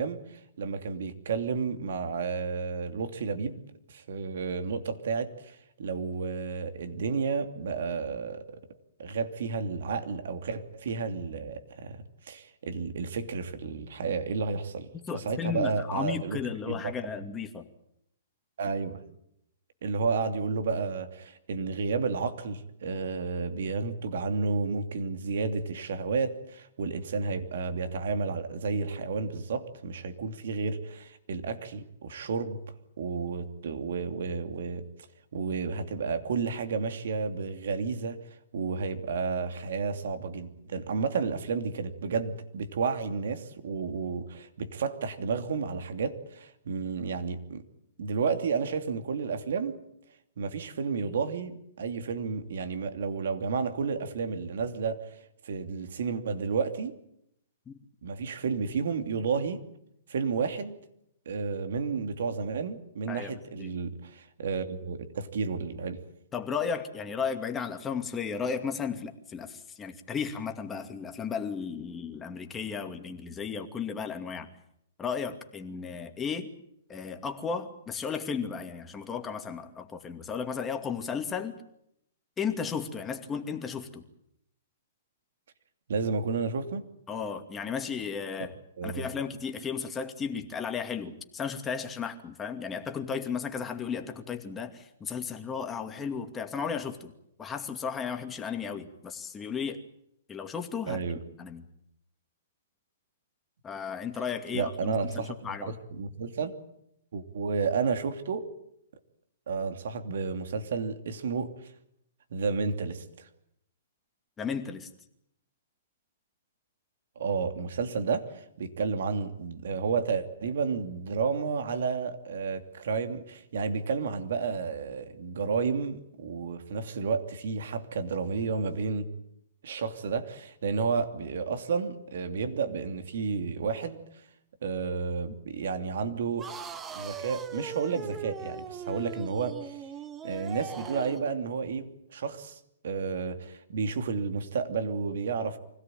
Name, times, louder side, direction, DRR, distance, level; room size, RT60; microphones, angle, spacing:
voice 1, 0.0-3.6 3.9-8.6 9.0-16.4 16.7-16.9 18.6-19.0 19.8-32.6 33.0-34.8 35.3-47.6 48.0-49.8 50.4-55.1 55.4-56.9 58.0-59.6 60.1-60.8 61.3-66.0 85.9-86.9 88.8-89.1 100.9-101.2 104.5-106.5 107.1-108.5 109.5-111.5 112.3-113.3 117.2-129.1 129.6-134.0 134.6-136.5 136.9-139.8 140.2-142.6 142.8-145.6, right 5 dB, 70° right, 8 dB, 2.8 m, -31 dB
voice 2, 14.9-17.7 57.7-57.8 63.1-63.7 66.3-74.5 75.0-76.5 76.9-81.6 82.4-84.0 87.1-88.5 88.8-97.1 97.4-99.8 100.3-101.0 101.4-101.6 103.6-105.7 114.4-114.9, left 6 dB, 15° left, 5 dB, 2.4 m, -34 dB
sound 1, 136.4-141.3, right 7 dB, 20° right, 1.4 m, -40 dB
25.0 x 17.0 x 9.2 m, 0.76 s
hypercardioid pair, 140°, 0 cm